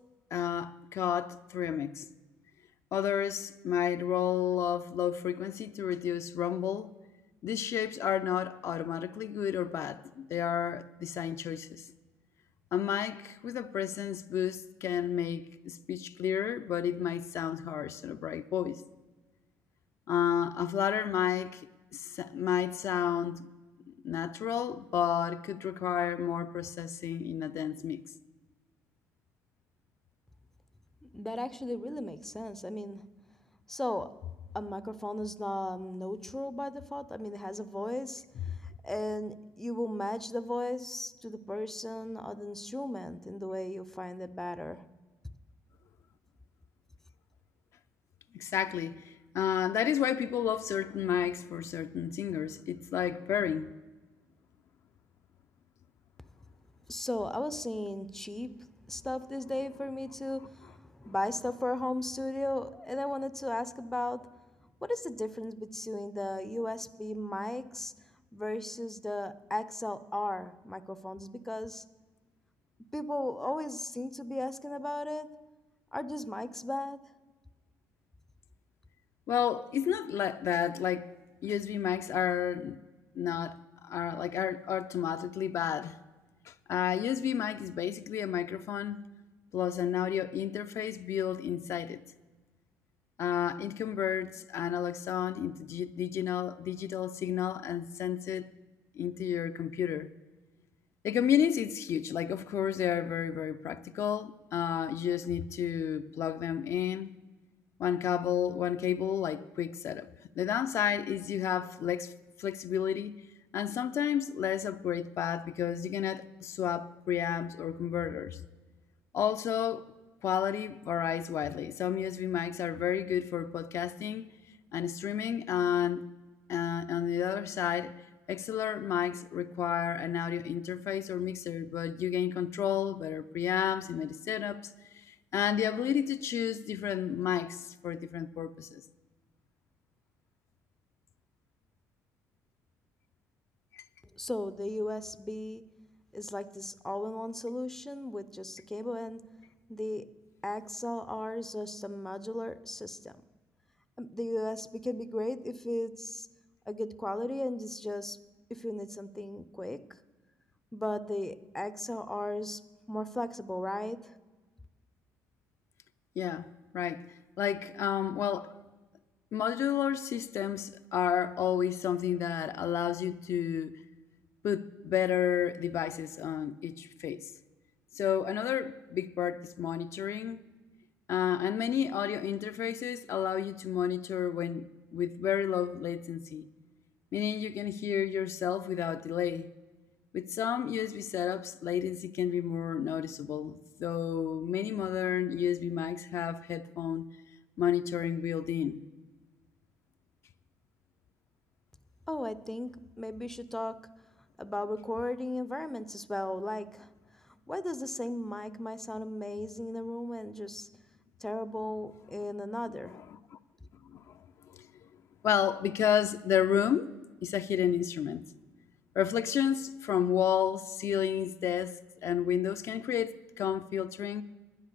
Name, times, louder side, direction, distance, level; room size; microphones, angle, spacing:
voice 1, 0.3-2.1 2.9-6.9 7.4-11.8 12.7-18.8 20.1-21.6 21.9-23.5 24.0-28.0 48.3-53.7 79.3-81.1 81.4-82.8 83.2-86.0 86.5-89.0 89.5-92.0 93.2-98.5 99.0-100.1 101.0-107.2 107.8-110.1 110.4-112.1 112.4-113.1 113.5-118.4 119.1-119.9 120.2-124.3 124.7-126.0 126.5-128.0 128.3-134.6 135.1-138.8 143.7-143.8 166.2-167.0 167.4-168.6 169.3-173.7 174.4-177.3 177.9-180.4 181.1-184.7 184.9-186.5 187.1-189.5 190.1-197.1 197.6-198.8 213.3-213.4 213.9-214.1 214.5-214.7 215.2-216.9 217.2-218.2 219.0-224.2, left 9 dB, 55° left, 0.5 m, -31 dB
voice 2, 31.1-33.1 33.7-34.2 34.5-38.2 38.6-44.9 56.9-64.3 64.8-67.9 68.3-71.8 72.9-75.4 75.9-77.1 144.2-145.7 146.1-149.3 149.7-150.1 150.4-153.2 154.0-156.3 156.7-158.2 158.5-159.9 160.7-162.6 162.9-164.1 202.1-203.8 204.4-206.9 207.5-210.7 211.2-213.0, left 1 dB, 5° left, 0.5 m, -36 dB
10.5 x 9.7 x 6.6 m
cardioid pair, 100°, 6 cm